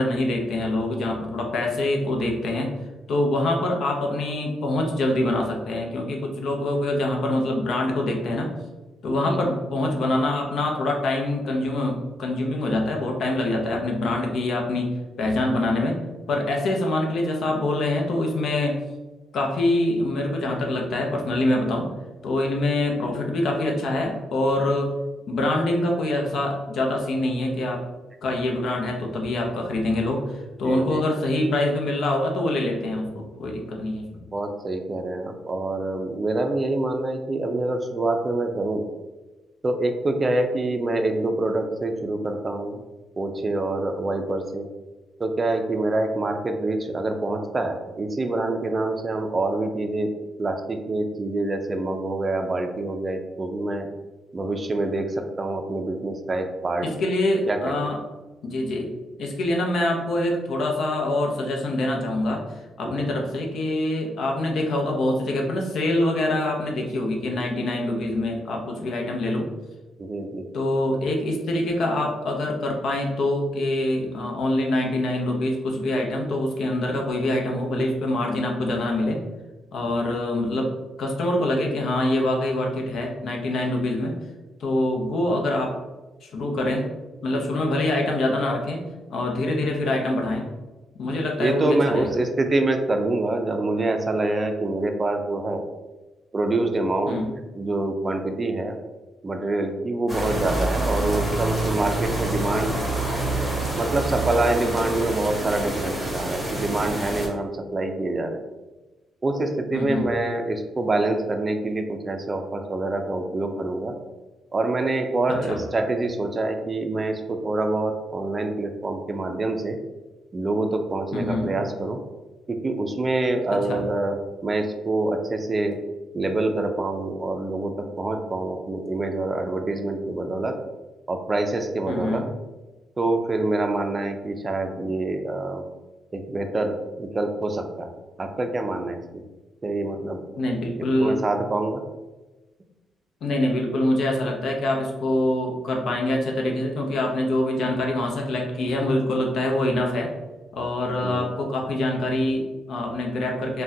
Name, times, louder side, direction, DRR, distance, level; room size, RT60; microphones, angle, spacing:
voice 1, 0.0-2.7 3.1-8.5 9.0-14.9 15.2-16.0 16.3-18.7 19.3-21.9 22.2-24.9 25.3-27.8 28.2-34.1 56.8-58.0 58.4-58.9 59.2-62.4 62.8-69.5 70.5-79.2 79.7-80.7 81.0-84.1 84.6-85.7 86.2-86.9 87.2-90.5 91.0-92.1 97.1-97.3 109.7-110.1 115.3-115.6 121.1-121.5 123.7-123.8 131.9-132.3 140.4-141.2 143.2-150.1 150.5-153.6, left 1 dB, 65° left, 1 dB, 0.6 m, -25 dB
voice 2, 30.6-31.0 34.3-38.9 39.6-42.8 43.2-44.6 45.2-50.1 50.4-53.9 54.3-56.9 57.5-57.6 62.8-63.1 70.0-70.4 91.4-95.6 96.3-97.2 97.5-98.8 99.2-102.7 103.7-108.4 109.2-114.0 114.5-119.8 120.3-122.0 122.5-124.2 124.4-125.8 126.1-130.6 131.1-132.2 133.0-135.6 136.1-137.9 138.2-139.2 139.6-140.2 141.0-141.8 151.0-151.2, right 2 dB, 30° right, 5 dB, 0.4 m, -26 dB
sound 1, 100.1-107.3, right 1 dB, ahead, 1.1 m, -27 dB
3.5 x 2.2 x 2.6 m, 1.1 s
cardioid pair, 90°, 0 cm